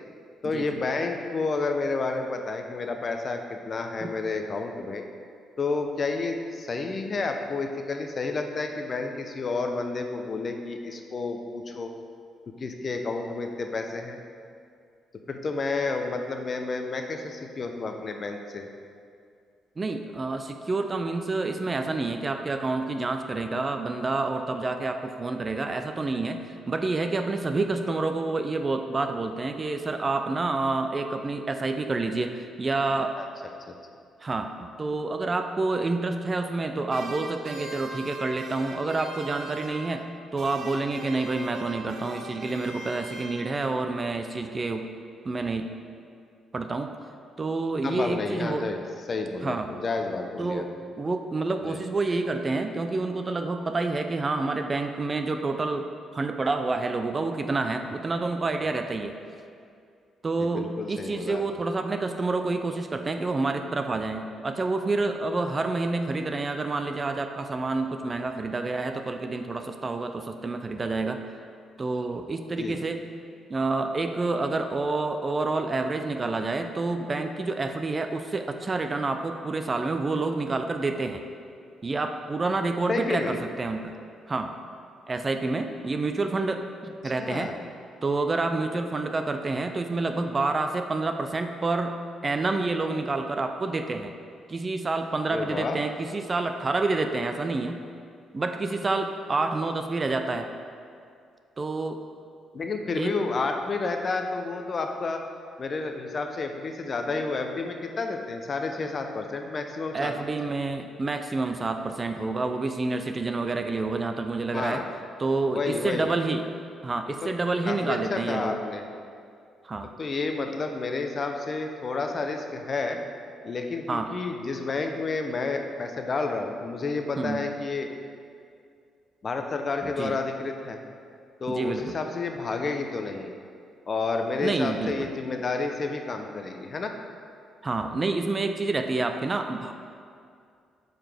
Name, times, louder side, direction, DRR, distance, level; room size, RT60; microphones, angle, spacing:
voice 1, 0.4-5.0 5.6-11.9 12.6-14.2 15.3-18.7 33.1-33.2 33.7-33.8 47.8-48.8 49.1-50.6 51.6-51.8 60.4-61.4 72.6-72.8 82.9-83.4 87.2-87.6 95.3-95.8 102.5-105.2 105.6-110.1 110.4-110.5 114.5-114.9 115.5-116.1 117.6-118.8 120.0-123.0 123.4-127.9 129.2-130.8 131.4-133.3 133.9-136.9, left 3 dB, 40° left, 4 dB, 0.6 m, -30 dB
voice 2, 19.8-26.4 26.7-33.2 34.2-40.0 40.3-44.9 45.2-45.7 46.5-46.9 47.4-48.6 49.4-49.7 50.4-50.7 51.0-55.9 56.1-59.1 60.2-71.2 71.8-73.0 73.5-81.2 81.8-83.9 84.3-84.5 85.1-87.5 88.0-92.0 92.2-94.1 94.5-97.8 98.3-100.5 101.6-102.0 103.0-103.1 109.9-114.8 115.2-116.4 116.8-118.6 119.6-119.9 123.9-124.1 127.2-127.4 129.8-130.2 131.5-132.0 134.4-135.1 137.6-139.7, right 3 dB, 30° right, 6 dB, 0.4 m, -28 dB
sound 1, 36.9-40.1 40.4-43.8, right 2 dB, 65° right, 0.9 m, -41 dB
8.3 x 4.0 x 3.4 m, 2.3 s
cardioid pair, 90°, 0 cm